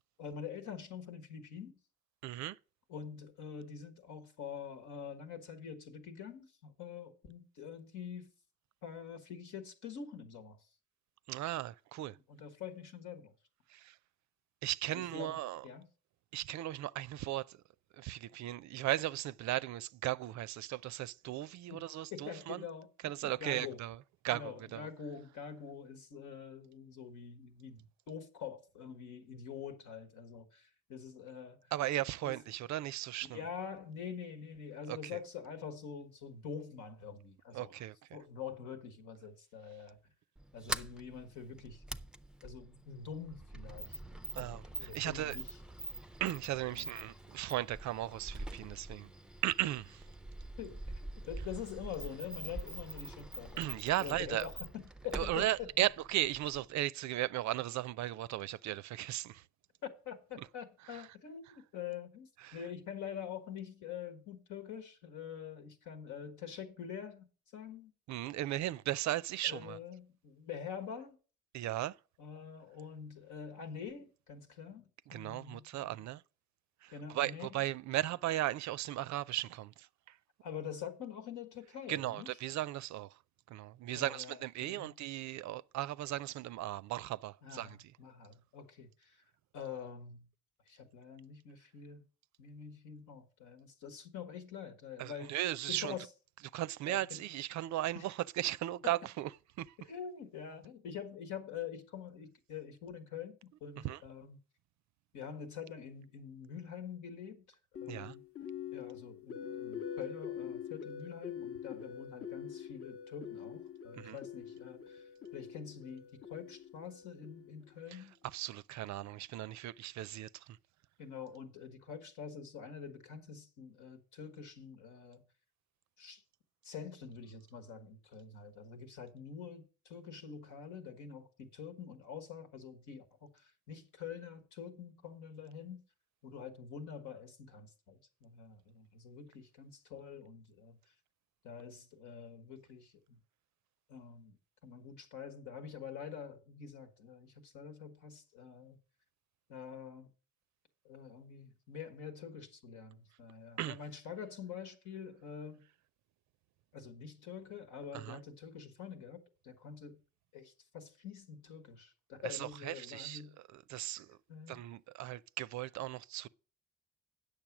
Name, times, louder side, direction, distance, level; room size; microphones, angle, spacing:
voice 1, 0.2-1.8 2.9-8.3 8.8-10.6 12.1-13.3 14.9-15.4 15.6-15.9 21.7-21.8 22.1-22.9 23.2-23.8 24.3-31.7 32.2-32.4 33.3-37.7 38.1-40.0 40.5-41.8 42.4-44.0 44.4-45.4 46.7-46.9 50.6-53.7 54.0-55.7 59.8-67.3 67.5-67.9 69.4-71.2 72.2-75.6 76.9-77.6 80.4-82.3 83.9-84.9 87.4-89.2 89.5-90.3 90.7-92.0 92.4-95.3 95.7-96.1 96.9-97.0 97.9-98.0 99.9-104.4 105.1-107.4 107.8-108.2 108.7-118.1 121.0-125.2 126.0-126.2 126.6-135.8 136.2-140.8 141.4-143.2 143.9-144.4 144.6-148.8 149.5-150.1 150.8-155.7 156.7-160.0 160.3-163.3 164.3-164.6, left 7 dB, 90° left, 1.5 m, -46 dB
voice 2, 2.2-2.6 11.3-12.2 13.7-14.0 14.6-15.6 16.3-17.6 17.9-22.7 23.0-24.0 24.2-24.9 31.7-33.4 34.9-35.2 37.5-38.2 44.3-45.4 46.2-49.1 49.4-50.1 53.6-54.5 55.1-59.4 60.8-61.1 62.4-62.6 68.1-69.8 71.5-72.0 75.1-76.2 76.8-80.2 81.9-83.2 83.5-87.9 95.0-96.0 96.5-99.3 99.6-99.8 103.8-104.0 107.9-108.2 113.9-114.2 117.9-120.6 153.6-153.8 157.9-158.2 162.2-163.2 163.5-164.2 164.5-166.3, right 14 dB, 70° right, 0.4 m, -37 dB
Sliding door, 40.4-56.7, right 1 dB, 5° right, 0.4 m, -45 dB
sound 1, 107.7-117.8, left 8 dB, 45° left, 0.8 m, -45 dB
8.9 x 6.7 x 6.0 m
cardioid pair, 90°, 30 cm